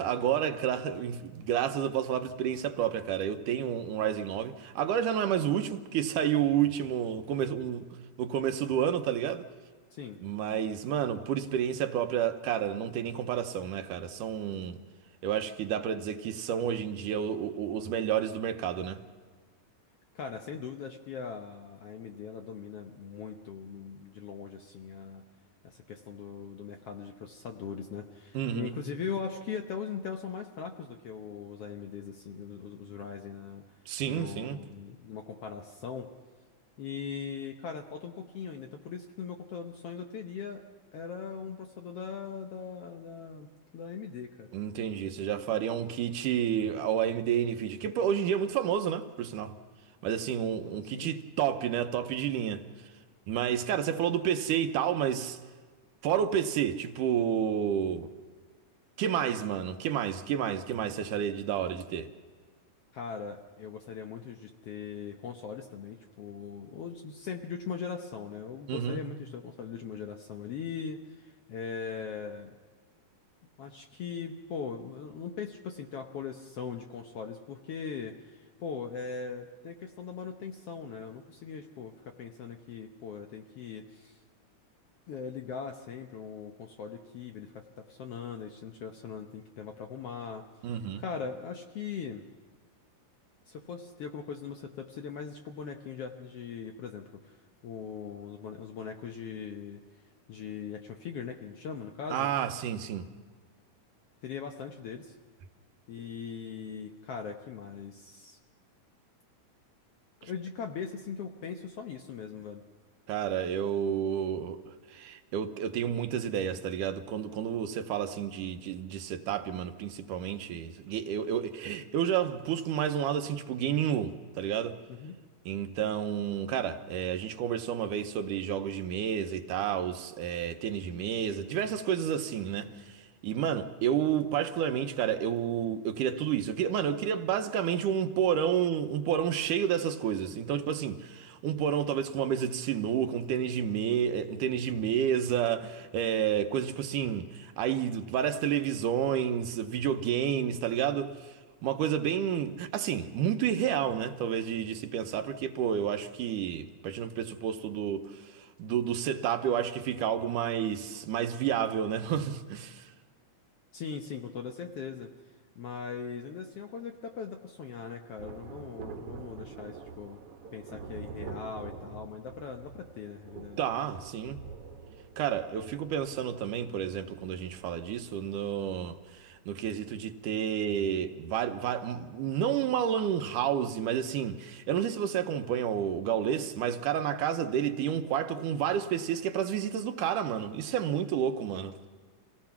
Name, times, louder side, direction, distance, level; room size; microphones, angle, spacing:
voice 1, 0.0-7.9 8.2-9.5 10.2-14.8 15.2-19.0 28.3-28.7 33.9-34.6 44.5-49.5 50.0-52.7 53.3-55.4 56.0-58.1 59.0-62.1 68.7-69.0 90.6-91.0 102.1-103.1 110.2-110.3 113.1-124.8 125.5-162.9 173.6-174.4 175.2-191.8, right 9 dB, 80° right, 2.4 m, -30 dB
voice 2, 9.9-10.2 20.1-25.2 25.6-33.7 34.1-36.1 36.8-40.7 40.9-43.5 43.7-44.5 50.6-51.1 62.9-72.6 73.6-84.2 85.1-92.3 93.5-97.4 97.6-99.8 100.3-102.3 104.2-105.1 105.9-108.4 110.2-112.6 124.9-125.2 163.7-165.1 165.5-170.2 170.5-173.6, left 6 dB, 65° left, 1.5 m, -40 dB
Thunder, 168.2-180.2 180.4-180.5, right 5 dB, 55° right, 2.0 m, -46 dB
26.0 x 17.5 x 5.9 m
omnidirectional pair, 3.7 m